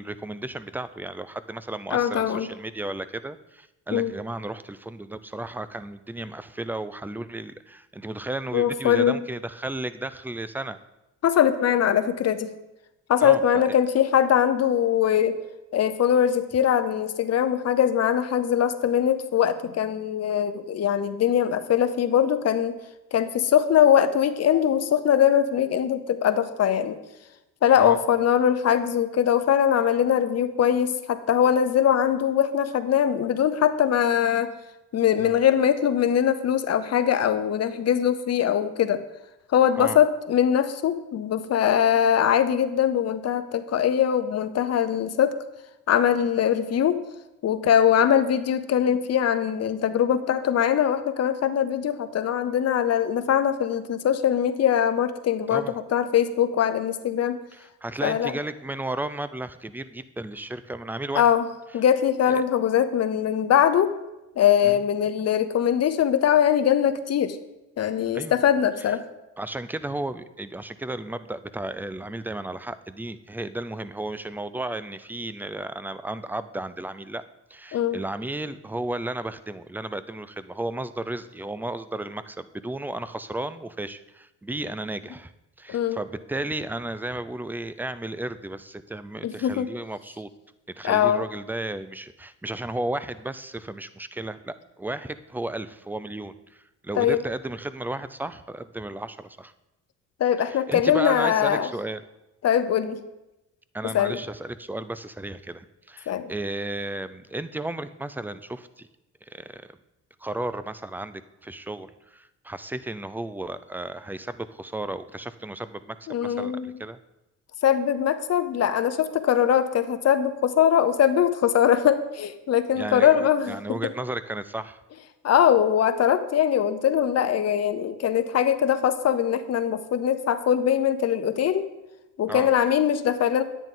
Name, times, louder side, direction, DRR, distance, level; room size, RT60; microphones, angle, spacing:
voice 1, 0.0-10.8 13.2-13.7 27.8-28.0 35.2-35.4 39.8-40.0 55.5-55.8 57.5-61.2 62.3-62.4 64.6-64.8 68.1-68.3 69.4-77.2 77.5-85.3 85.6-90.3 90.8-99.5 100.5-102.0 103.7-108.9 109.3-109.6 110.2-117.0 122.8-124.8 132.3-132.5, right 1 dB, 5° right, 13 dB, 0.4 m, -34 dB
voice 2, 1.9-2.5 3.9-4.1 8.5-9.2 11.2-12.5 13.1-15.4 15.7-22.8 23.1-27.0 27.6-34.5 34.9-39.0 39.5-45.4 45.9-47.0 47.4-55.7 55.9-57.4 58.0-58.3 61.1-61.5 61.7-64.0 64.4-67.4 67.8-69.0 77.7-78.0 85.7-86.0 89.2-89.7 90.8-91.2 97.0-97.2 100.2-101.7 102.4-103.0 103.9-104.2 106.1-106.3 116.1-116.7 117.6-123.8 125.2-131.7 132.2-133.4, left 9 dB, 55° left, 11 dB, 0.8 m, -22 dB
10.0 x 9.1 x 3.8 m, 0.94 s
cardioid pair, 90°, 30 cm